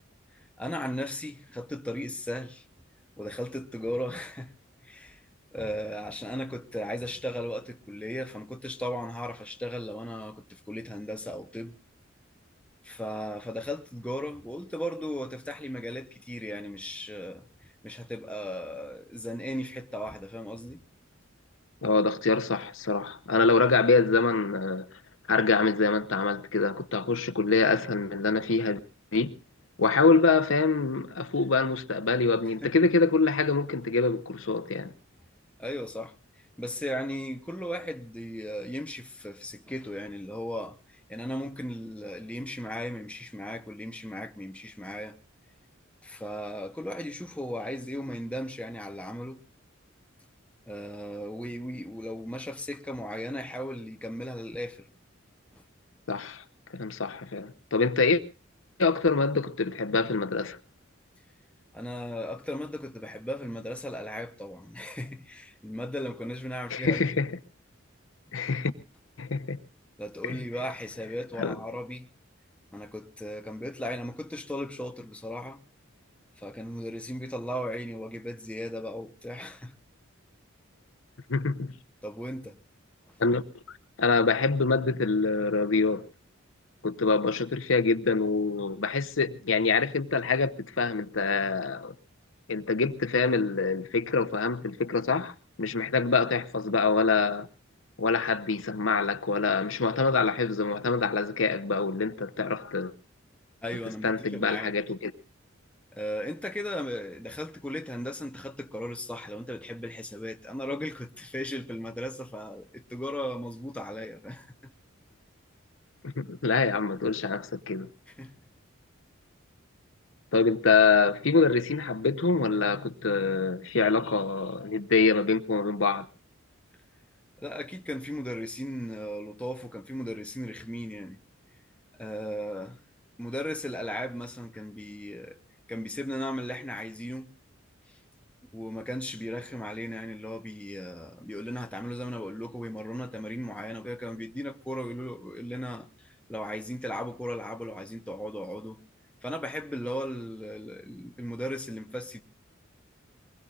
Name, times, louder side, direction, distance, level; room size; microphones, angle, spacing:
voice 1, 0.6-2.6 3.2-4.5 4.8-5.2 5.5-11.8 12.8-17.5 17.8-20.8 32.6-32.7 35.6-36.1 36.6-45.2 46.0-49.4 50.7-54.8 61.7-67.0 70.0-72.1 72.7-75.6 76.4-79.7 82.0-82.6 103.6-104.7 105.9-114.7 118.2-118.4 127.4-131.2 132.0-132.8 133.2-135.4 135.7-137.3 138.5-145.9 146.3-148.8 149.2-152.2, equal, 5° left, 0.8 m, -36 dB
voice 2, 21.8-24.9 25.3-28.8 29.1-29.3 29.8-34.9 56.1-56.4 56.7-58.2 58.8-60.6 66.7-67.3 68.3-68.7 69.2-69.6 70.2-70.4 71.4-71.6 81.3-81.7 83.2-83.4 84.0-86.1 86.8-91.9 92.5-97.5 98.0-102.9 104.0-105.1 116.0-117.9 120.3-126.1, left 4 dB, 75° left, 0.9 m, -25 dB
24.0 x 20.5 x 2.4 m
head